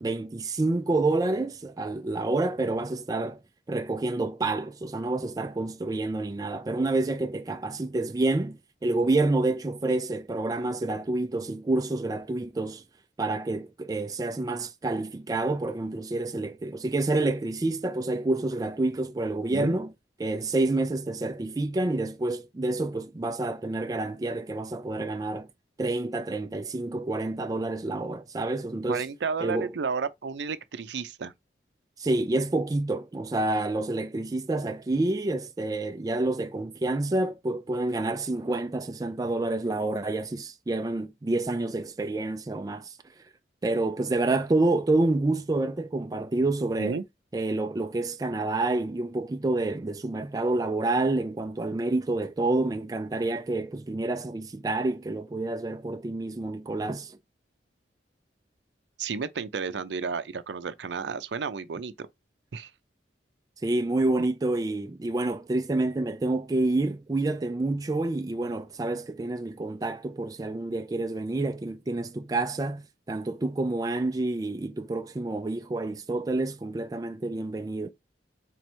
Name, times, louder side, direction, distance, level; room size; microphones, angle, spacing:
voice 1, 0.0-3.4 3.7-12.8 13.2-19.9 20.2-25.5 25.8-29.1 29.4-29.7 32.0-42.9 43.6-46.9 47.3-57.1 63.6-77.9, right 2 dB, 20° right, 0.3 m, -28 dB
voice 2, 28.9-31.3 46.8-47.0 59.0-62.1 62.5-62.7, right 5 dB, 80° right, 0.5 m, -32 dB
4.5 x 3.5 x 3.2 m
head